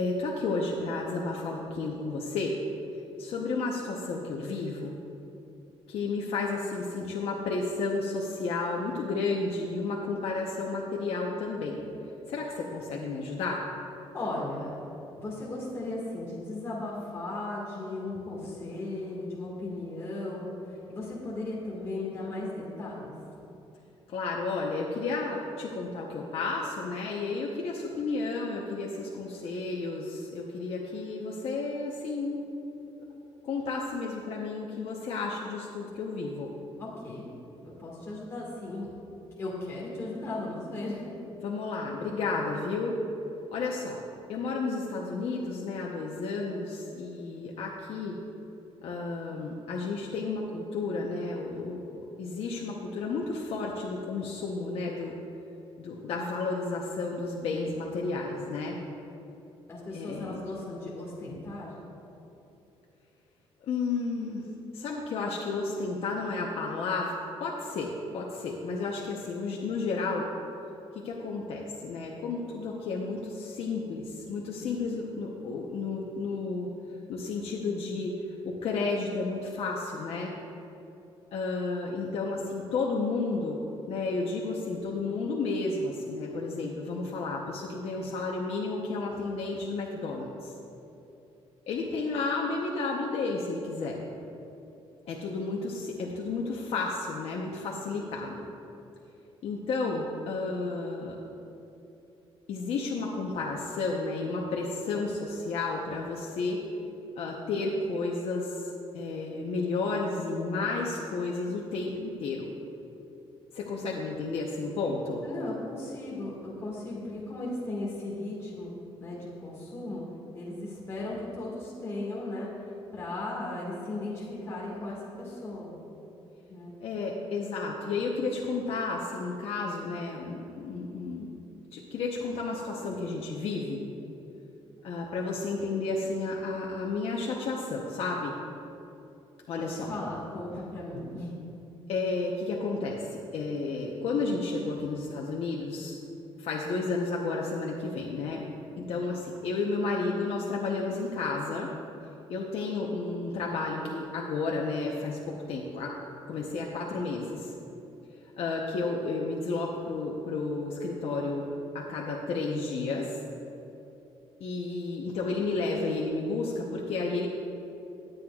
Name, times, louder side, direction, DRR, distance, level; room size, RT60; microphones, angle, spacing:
voice 1, 0.0-2.5 3.2-4.9 5.9-11.8 12.3-13.6 24.1-32.4 32.8-32.9 33.4-36.5 41.4-43.0 43.5-44.0 44.3-48.2 48.8-55.1 55.8-58.8 59.9-60.4 63.6-64.5 64.7-67.1 67.4-70.3 70.9-76.7 77.1-80.3 81.3-90.5 91.7-94.0 95.1-98.5 99.4-101.2 102.5-106.6 107.2-112.5 113.5-115.2 126.8-131.3 131.7-133.8 134.8-138.3 139.5-139.9 141.9-146.0 146.4-148.4 148.8-151.7 152.3-155.9 156.3-157.5 158.4-161.4 161.7-163.2 164.4-167.3, left 3 dB, 70° left, -2 dB, 0.9 m, -32 dB
voice 2, 14.1-14.7 15.2-23.1 36.8-37.3 37.6-38.9 39.4-41.1 59.7-61.7 115.2-118.7 119.0-120.0 120.3-122.5 122.9-125.8 126.5-126.7 139.6-141.3, left 2 dB, 25° left, -5 dB, 1.8 m, -36 dB
19.5 x 7.9 x 2.4 m, 2.9 s
cardioid pair, 170°, 11 cm